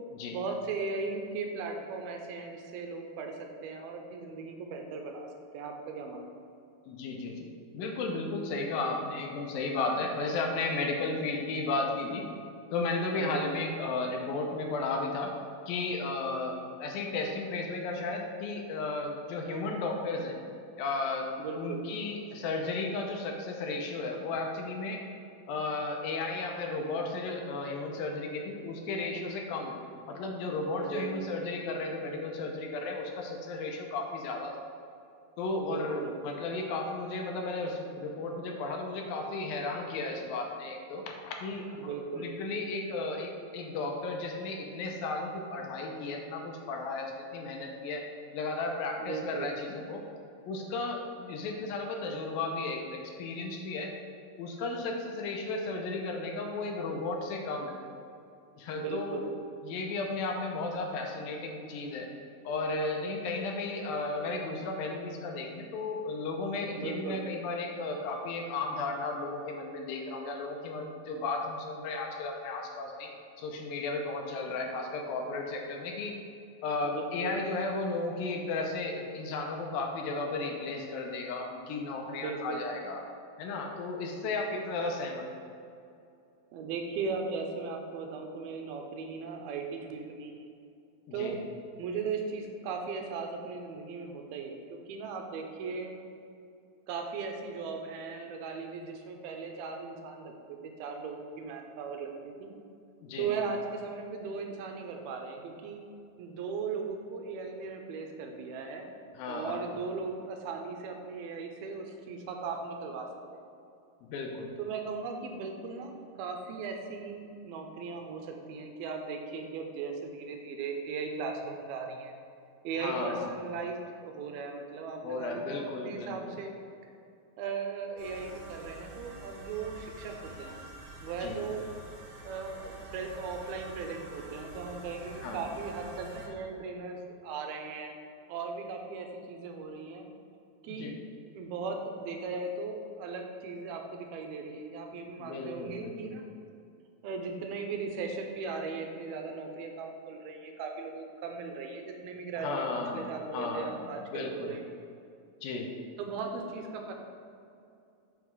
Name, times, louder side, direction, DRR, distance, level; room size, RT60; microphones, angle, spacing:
voice 1, 0.3-5.3 5.5-6.3 13.1-13.5 21.4-21.8 30.8-31.3 35.6-36.1 41.8-42.3 49.0-49.5 58.7-59.3 66.8-67.2 76.8-77.3 82.1-82.6 86.5-90.5 91.1-91.4 91.8-95.9 96.9-102.5 103.2-105.8 106.2-108.9 109.3-113.4 114.6-122.2 122.6-126.6 127.4-130.6 131.0-131.7 132.2-137.9 138.3-140.1 140.6-146.2 147.0-152.7 152.9-154.6 156.0-156.9, right 4 dB, 85° right, 3 dB, 2.6 m, -38 dB
voice 2, 6.9-12.3 12.7-15.3 15.7-20.4 20.8-21.3 21.6-25.0 25.5-29.8 30.1-34.6 35.4-48.0 48.3-50.0 50.5-53.9 54.4-57.8 58.6-59.2 59.6-62.1 62.4-73.1 73.4-76.1 76.6-83.0 83.4-85.3 91.2-91.4 103.0-103.3 109.2-109.6 114.0-114.6 122.8-123.4 125.0-126.3 131.2-131.4 135.2-135.5 140.8-140.9 145.2-146.1 152.4-154.5 155.4-155.7, left 3 dB, 80° left, 2 dB, 2.4 m, -34 dB
sound 1, 128.0-136.3, right 2 dB, 65° right, 2.4 m, -47 dB
6.3 x 5.7 x 4.6 m, 2.5 s
omnidirectional pair, 4.3 m